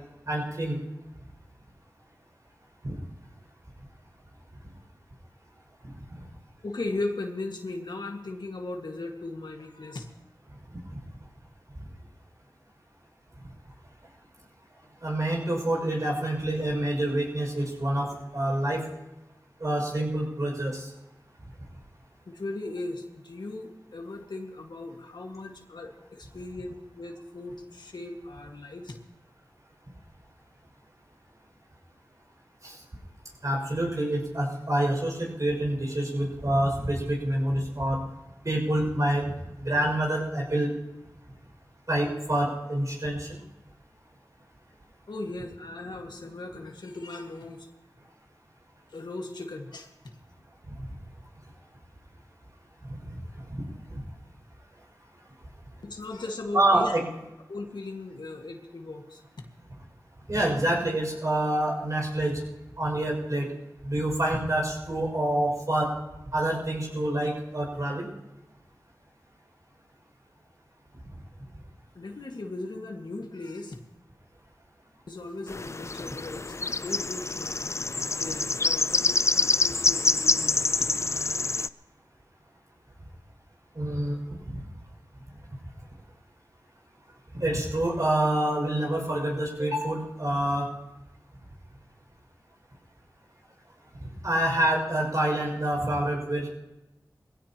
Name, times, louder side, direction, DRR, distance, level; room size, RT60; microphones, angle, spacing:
voice 1, 0.3-0.8 2.8-3.0 15.0-18.8 19.6-20.9 32.6-32.8 33.4-38.1 38.4-40.7 41.9-43.4 50.7-50.9 52.9-53.0 53.6-54.0 56.5-57.0 60.3-62.4 62.8-63.5 63.8-65.9 66.3-68.1 83.7-84.2 84.4-84.6 87.4-90.7 94.0-96.5, right 1 dB, 50° right, 0 dB, 6.2 m, -27 dB
voice 2, 6.6-10.1 22.3-29.0 45.1-47.7 48.9-49.9 55.8-56.9 57.5-59.2 71.9-73.8 75.1-77.7 78.2-80.9, left 2 dB, 80° left, 3 dB, 1.8 m, -37 dB
sound 1, 75.5-81.7, left 3 dB, 40° left, 0.4 m, -26 dB
22.5 x 16.0 x 3.0 m, 0.99 s
wide cardioid pair, 50°, 7 cm